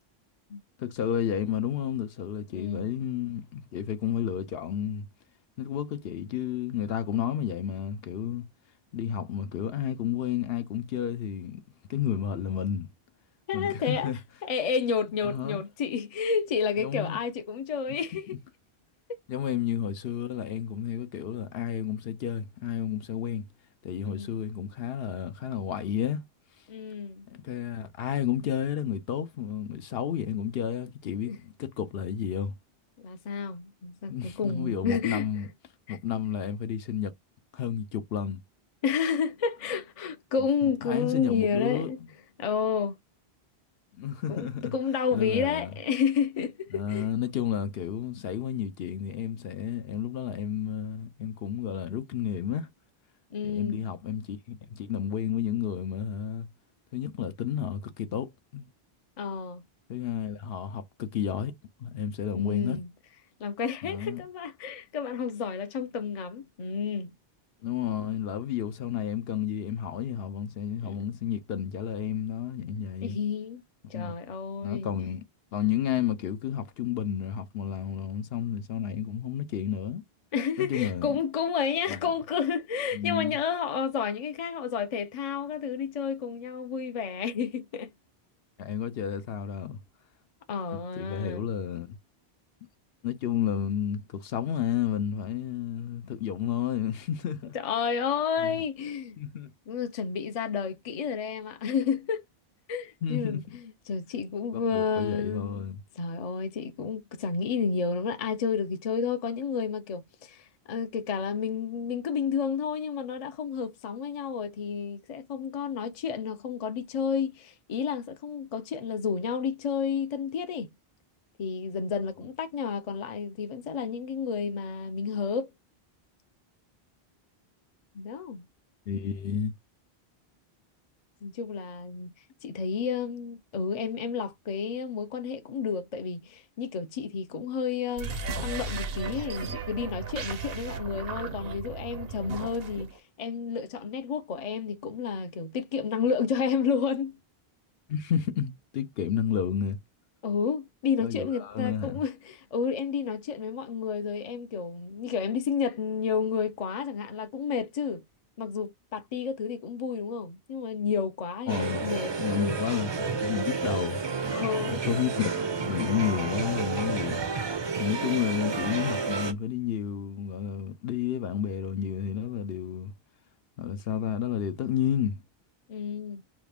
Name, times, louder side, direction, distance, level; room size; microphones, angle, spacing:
voice 1, 0.8-5.1 5.6-8.5 8.9-11.6 11.9-12.9 13.5-14.2 15.2-15.6 16.8-17.2 18.3-18.4 19.3-23.4 23.8-26.2 27.3-32.5 34.1-35.5 35.9-37.1 37.5-38.4 40.6-41.9 43.9-44.7 45.1-45.7 46.7-52.7 53.5-56.5 56.9-58.7 59.9-61.5 61.8-62.8 63.8-64.2 67.6-73.2 73.9-74.1 74.6-75.2 75.5-80.0 80.6-81.2 81.9-82.1 82.9-83.4 88.6-89.8 90.7-92.0 93.0-97.5 98.4-98.6 99.2-99.5 103.0-103.6 104.5-105.8 128.9-129.5 147.9-149.8 151.0-152.0 161.5-161.9 162.2-164.0 164.7-165.3 165.6-167.2 167.8-172.9 173.6-175.2, left 9 dB, 70° left, 0.8 m, -31 dB
voice 2, 2.5-2.9 13.5-14.1 14.4-18.4 24.0-24.4 26.7-27.3 31.2-31.4 33.0-35.5 35.9-36.0 38.8-42.0 42.4-43.0 44.3-47.1 53.3-53.8 59.2-59.6 62.3-62.9 63.4-67.1 70.8-71.0 73.0-73.6 73.9-74.9 80.3-87.9 90.5-91.5 97.5-99.2 99.7-102.2 102.7-105.7 106.0-120.7 121.4-125.5 127.9-128.5 131.2-132.1 132.4-138.1 138.4-147.2 150.2-158.0 158.4-162.1 164.3-164.8 175.7-176.2, left 6 dB, 45° left, 0.5 m, -31 dB
sound 1, 137.9-143.0, right 4 dB, 70° right, 0.9 m, -36 dB
sound 2, 161.5-169.3, right 5 dB, 35° right, 0.5 m, -31 dB
2.9 x 2.4 x 3.3 m
omnidirectional pair, 1.0 m